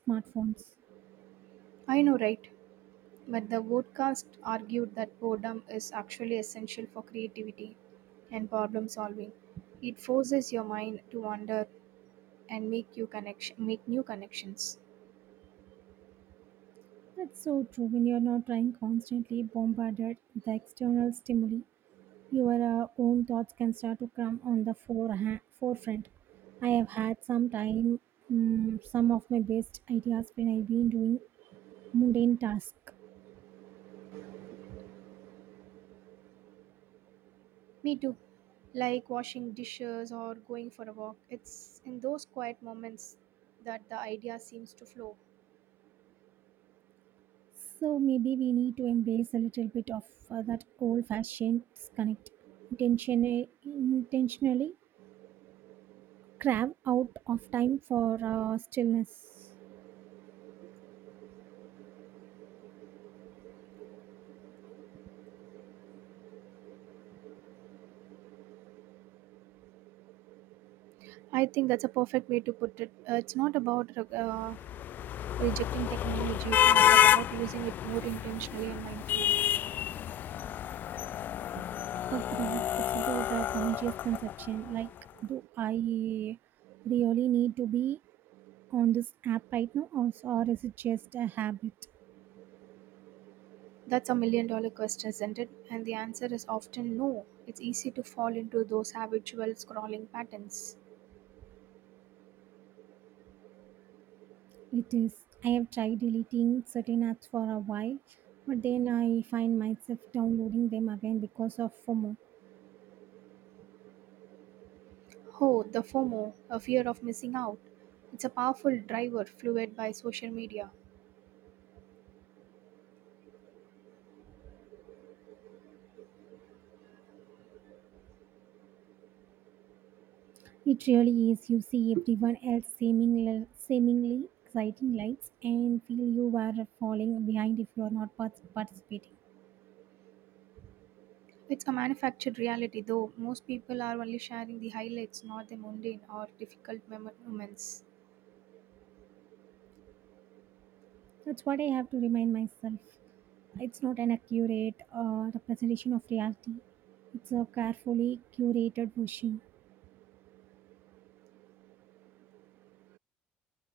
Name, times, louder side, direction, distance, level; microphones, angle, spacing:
voice 1, 0.1-0.7 17.2-20.2 20.5-21.6 22.3-26.0 26.6-28.0 28.3-31.2 31.9-32.7 47.8-51.6 52.0-52.2 52.8-54.8 56.4-59.1 59.4-59.5 82.1-84.9 85.2-86.4 86.8-88.0 88.7-91.7 104.7-105.1 105.4-108.0 108.5-112.2 130.7-134.3 134.5-135.2 135.4-139.0 151.3-152.8 153.5-156.6 157.3-159.4, right 11 dB, 60° right, 0.7 m, -30 dB
voice 2, 0.9-17.4 20.5-20.6 22.1-22.4 26.4-26.7 31.7-32.0 33.0-37.4 37.7-38.4 38.6-43.1 43.6-45.2 50.5-50.6 52.6-52.8 55.1-56.5 59.5-82.1 84.7-84.8 85.3-85.5 86.6-86.9 88.4-88.8 92.0-104.8 108.3-108.5 112.5-130.7 132.0-132.1 139.3-147.9 148.3-151.3 153.3-153.6 156.9-157.3 159.9-163.0, right 21 dB, 90° right, 5.3 m, -38 dB
sound 1, 74.4-84.7, left 11 dB, 55° left, 0.4 m, -29 dB
cardioid pair, 110°, 4 cm